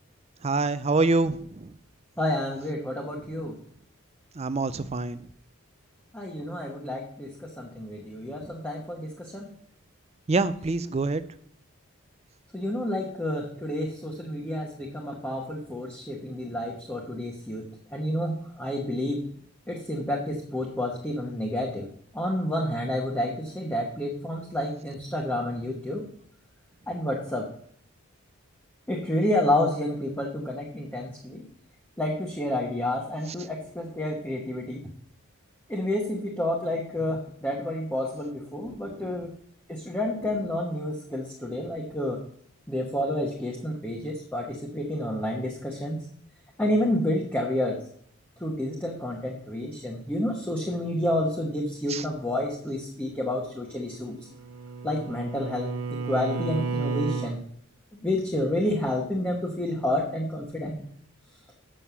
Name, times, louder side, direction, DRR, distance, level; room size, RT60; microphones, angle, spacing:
voice 1, 0.4-1.7 4.3-5.3 8.4-8.5 10.3-11.2 38.6-39.2 41.6-41.8 51.9-52.0, right 3 dB, 30° right, 14 dB, 0.4 m, -27 dB
voice 2, 2.2-3.6 6.1-9.5 12.5-19.3 19.7-26.1 26.9-27.5 28.9-31.4 32.0-34.8 35.7-39.3 39.7-42.2 42.7-46.0 46.6-47.8 48.4-54.2 54.8-57.4 57.9-60.8, left 1 dB, 10° left, -2 dB, 1.1 m, -29 dB
Bowed string instrument, 54.0-57.4, right 4 dB, 80° right, 0.7 m, -32 dB
7.6 x 6.4 x 6.9 m, 0.62 s
head